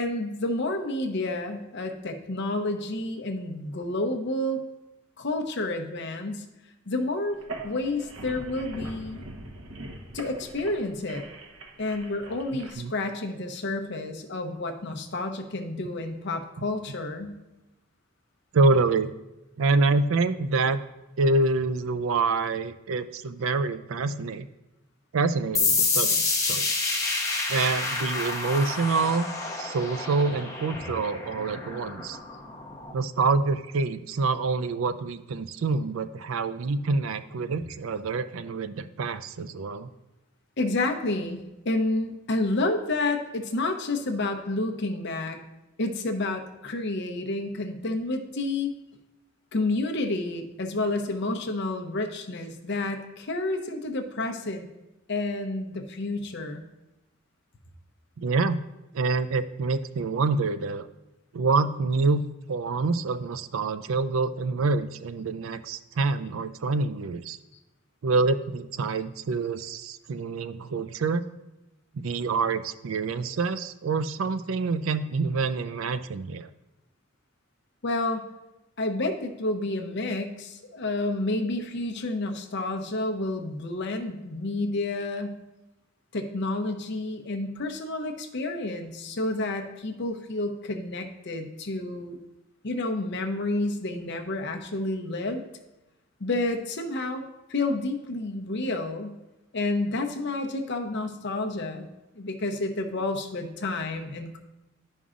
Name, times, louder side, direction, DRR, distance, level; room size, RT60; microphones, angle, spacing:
voice 1, 0.0-4.6 5.2-6.5 6.9-7.4 7.6-9.2 10.1-11.3 11.8-17.4 30.7-30.8 40.6-45.4 45.8-48.7 49.5-54.7 55.1-56.6 77.8-78.3 78.8-85.4 86.1-92.2 92.6-95.4 96.2-97.2 97.5-99.2 99.5-101.9 102.2-104.4, left 2 dB, 55° left, 4 dB, 0.7 m, -30 dB
sound 1, 7.3-12.7, right 2 dB, 90° right, 1.0 m, -41 dB
voice 2, 18.5-19.1 19.6-20.8 21.2-24.5 25.1-26.7 27.5-29.3 29.6-32.2 32.9-39.9 58.2-58.6 58.9-60.9 61.3-67.4 68.0-71.2 71.9-76.5, right 3 dB, 70° right, 12 dB, 0.4 m, -26 dB
sound 2, 25.5-32.9, left 3 dB, 15° left, 0.9 m, -28 dB
11.0 x 5.3 x 2.5 m, 0.99 s
head